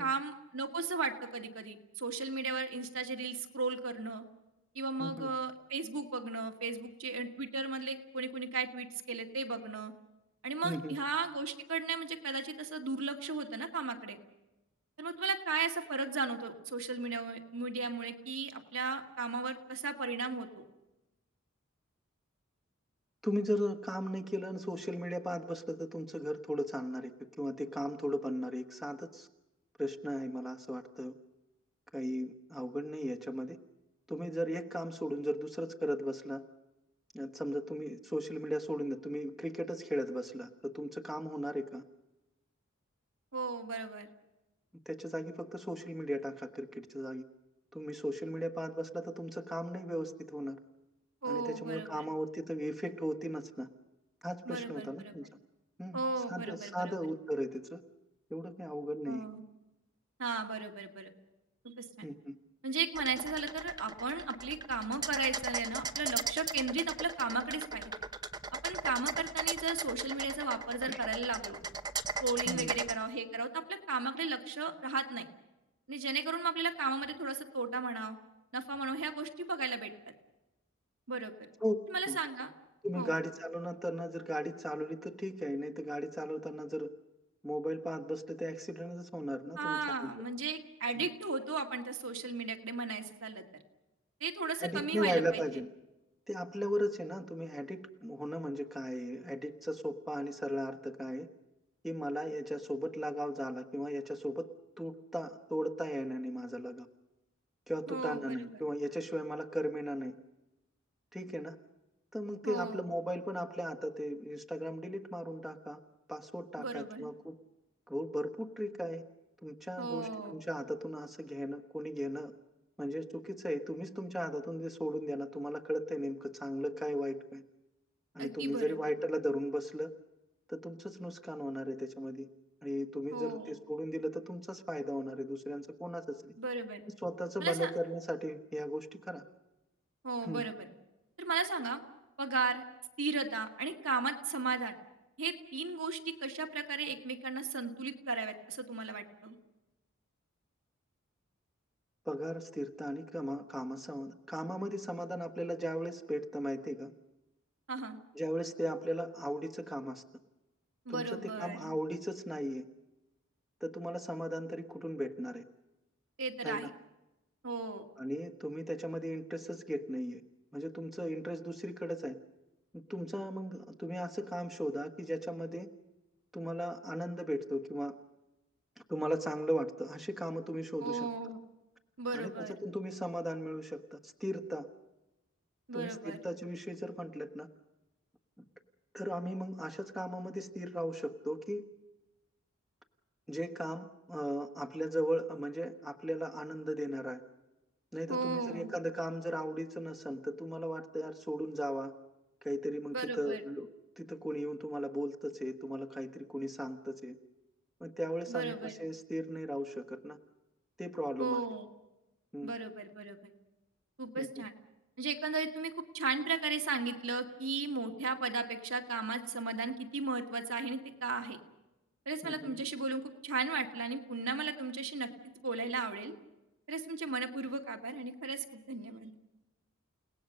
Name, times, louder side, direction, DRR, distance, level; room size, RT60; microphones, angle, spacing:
voice 1, 0.0-4.2 4.8-9.9 10.4-14.2 15.0-20.6 43.3-44.1 51.2-52.1 54.5-55.2 55.9-56.9 59.1-59.4 60.2-61.1 61.6-62.1 62.6-67.9 68.6-71.6 72.2-75.3 75.9-78.2 78.5-79.9 81.1-81.3 81.9-82.5 83.0-83.2 89.6-93.4 94.2-95.4 107.9-108.5 112.4-112.8 116.6-117.1 119.8-120.4 128.2-128.9 133.1-133.5 136.4-136.8 137.4-137.7 140.0-140.7 141.2-141.8 142.2-142.6 143.0-144.8 145.2-149.4 157.7-158.0 160.9-161.7 166.2-166.7 167.4-167.9 180.8-181.4 182.0-182.5 185.7-186.2 198.1-198.7 202.9-203.4 208.3-208.8 211.2-211.7 212.4-213.2 214.0-214.5 215.0-221.4 222.1-226.1 226.7-229.1, right 4 dB, 80° right, 3 dB, 2.1 m, -35 dB
voice 2, 5.0-5.3 10.6-11.0 23.2-27.1 27.4-29.3 29.8-31.1 31.9-33.6 34.1-36.4 37.1-41.8 44.8-47.2 47.7-50.6 51.3-53.7 54.2-55.3 55.8-56.0 56.3-57.8 58.3-59.2 62.0-62.4 70.8-71.0 72.5-72.7 81.6-81.8 82.1-82.2 82.8-86.9 87.4-90.1 91.0-91.1 94.6-95.7 96.3-101.3 101.8-104.5 104.8-106.9 107.7-110.2 111.1-111.6 112.1-115.8 116.1-117.4 117.9-119.0 119.4-122.3 122.8-127.4 128.1-129.9 130.5-132.3 132.6-136.3 137.0-139.2 140.2-140.4 152.0-156.9 158.1-160.0 160.9-162.6 163.6-165.4 166.4-166.7 168.0-170.2 170.5-172.2 172.7-175.7 176.3-177.9 178.9-181.1 182.1-184.7 185.7-187.5 188.9-191.6 193.3-197.2 197.9-201.9 202.4-203.7 204.0-207.1 207.8-210.2 210.8-211.4 212.3-212.5 214.2-214.3 222.2-222.6, equal, ahead, 2 dB, 1.3 m, -37 dB
sound 1, 62.9-72.9, right 5 dB, 20° right, 0.9 m, -37 dB
30.0 x 18.5 x 6.6 m, 0.95 s
head